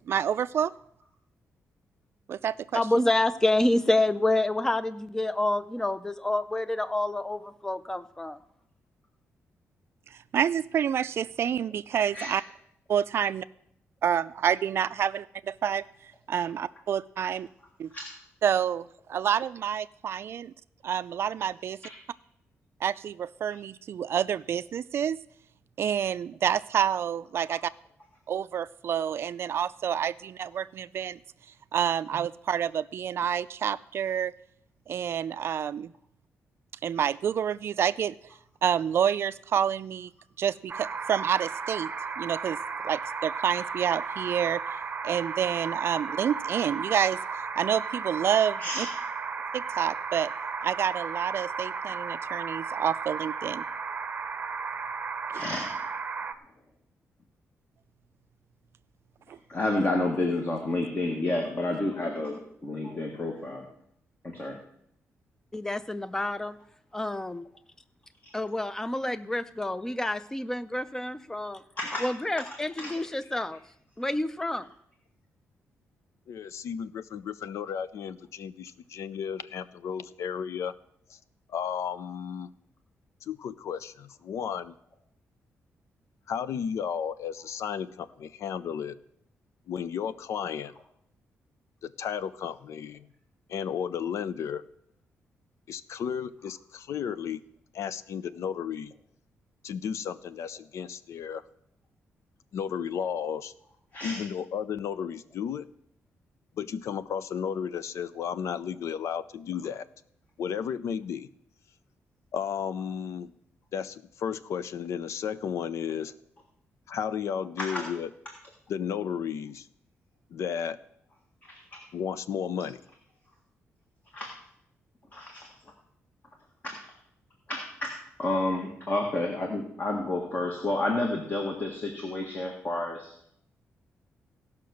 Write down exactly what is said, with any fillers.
My overflow? Was that the question? I was asking. He said, "Where? How did you get all? You know, this all? Where did all the overflow come from?" Mine is pretty much the same because I'm full time. Um, I do not have a nine to five. Um, I'm full time. So a lot of my clients, um, a lot of my business clients actually refer me to other businesses, and that's how like I got overflow. And then also I do networking events. Um, I was part of a B N I chapter, and um, in my Google reviews, I get um, lawyers calling me just because from out of state, you know, because like their clients be out here. And then um, LinkedIn, you guys, I know people love TikTok, but I got a lot of estate planning attorneys off of LinkedIn. I haven't got no business off LinkedIn yet, but I do have a LinkedIn profile. I'm sorry. That's in the bottom. Um, oh, well, I'm going to let Griff go. We got Stephen Griffin from, well, Griff, introduce yourself. Where you from? Yeah, Stephen Griffin, Griffin Note out here in Virginia Beach, Virginia, the Hampton Roads area. Um, two quick questions. One, how do y'all, as the signing company, handle it when your client, the title company, and or the lender is clear is clearly asking the notary to do something that's against their notary laws, even though other notaries do it, but you come across a notary that says, well, I'm not legally allowed to do that, whatever it may be. Um, that's the first question. And then the second one is, how do y'all deal with the notaries that wants more money? Um, okay, I can I can go first. Well, I never dealt with this situation as far as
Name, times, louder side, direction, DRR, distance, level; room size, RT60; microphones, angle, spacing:
voice 1, 0.1-0.7 2.3-3.0 10.1-12.4 12.9-13.5 14.0-15.8 16.3-17.5 17.8-17.9 18.4-20.5 20.8-21.8 22.8-25.2 25.8-27.7 28.3-31.2 31.7-34.3 34.9-35.9 36.8-38.1 38.6-40.1 40.4-41.9 42.2-42.6 42.8-44.6 45.0-47.2 47.6-48.9 49.5-50.3 50.6-53.6 55.3-55.4 59.3-59.4, right 8 dB, 55° right, 16 dB, 0.4 m, -28 dB
voice 2, 2.7-8.4 65.5-66.6 66.9-67.5 68.3-71.6 72.0-73.6 74.0-74.7, left 2 dB, 10° left, 13 dB, 0.5 m, -28 dB
Distant Fountain, 40.7-56.3, right 5 dB, 30° right, 0.8 m, -34 dB
voice 3, 55.3-55.7 59.5-63.7 64.2-64.6 71.8-72.0 72.4-72.5 72.8-72.9 103.9-104.2 117.6-117.9 121.5-121.8 124.1-124.3 125.1-125.5 126.6-126.8 127.5-127.9 128.2-133.1, left 2 dB, 30° left, 1 dB, 1.6 m, -30 dB
voice 4, 76.3-80.7 81.1-81.2 81.5-82.5 83.2-84.8 86.3-89.0 89.7-90.7 91.8-93.1 93.5-94.6 95.7-97.4 97.7-98.9 99.6-101.4 102.5-103.5 104.0-105.7 106.6-109.9 110.4-111.3 112.3-113.3 113.7-116.1 116.9-118.1 118.7-119.7 120.3-120.8 121.9-122.8, left 7 dB, 70° left, 15 dB, 0.6 m, -33 dB
16.5 x 5.8 x 6.4 m, 0.72 s
wide cardioid pair, 145°, 5 cm